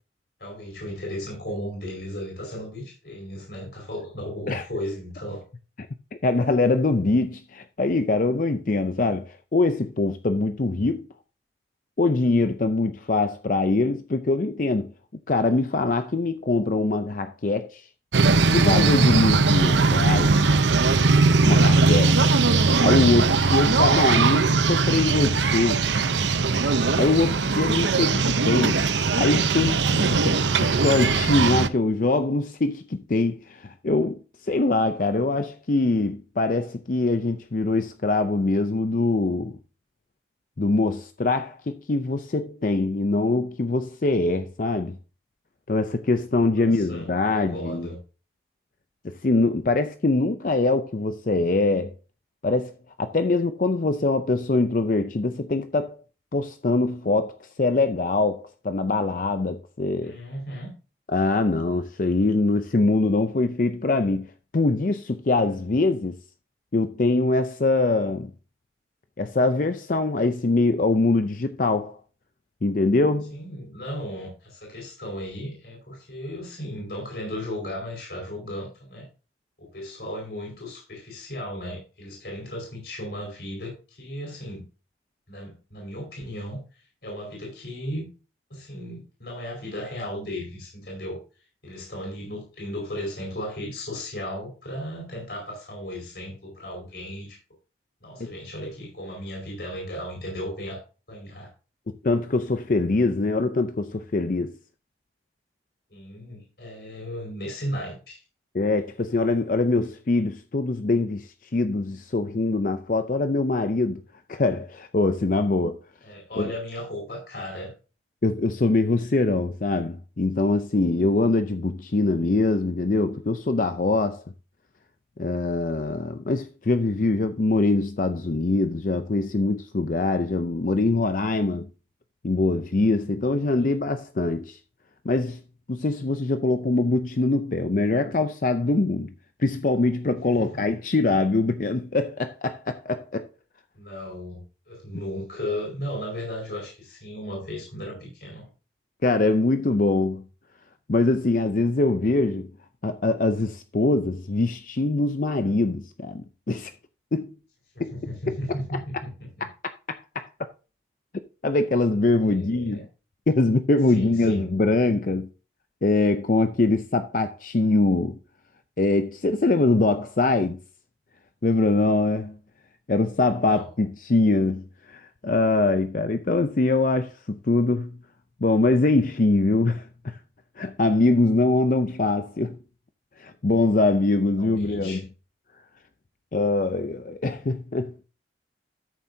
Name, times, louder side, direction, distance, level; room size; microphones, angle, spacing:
voice 1, 0.4-5.4 46.5-48.0 60.0-60.7 73.3-79.1 79.6-84.6 85.3-88.1 88.5-91.2 91.6-97.4 98.0-100.8 101.1-101.5 105.9-108.2 116.0-117.7 133.4-133.8 140.2-140.7 143.7-148.5 157.7-159.4 162.2-162.8 163.9-164.5 173.3-173.7 184.3-185.0, left 1 dB, 65° left, 4.8 m, -35 dB
voice 2, 6.2-11.1 12.0-14.9 15.3-17.9 18.5-20.4 21.4-22.3 22.8-26.1 26.9-28.9 29.2-39.6 40.6-45.0 45.7-47.9 49.0-51.9 52.4-52.7 53.0-56.0 56.3-60.2 61.1-64.3 64.5-66.2 66.7-68.3 69.2-72.0 72.6-73.3 98.2-98.3 101.9-104.5 108.5-114.0 114.3-115.8 116.4-116.5 118.2-124.2 125.2-131.7 132.2-134.6 135.0-135.4 135.7-139.1 139.4-143.3 149.0-150.2 150.9-152.5 152.8-156.7 157.1-157.3 157.8-157.9 158.3-158.4 158.7-158.8 159.4-159.5 159.9-160.3 161.4-162.8 163.3-165.3 165.8-168.2 168.8-170.6 171.4-172.4 172.9-178.0 178.4-180.2 180.6-182.6 183.2-185.0 186.3-187.9, left 2 dB, 45° left, 0.5 m, -23 dB
sound 1, 18.1-31.7, right 4 dB, 90° right, 0.7 m, -20 dB
13.0 x 7.2 x 2.7 m
head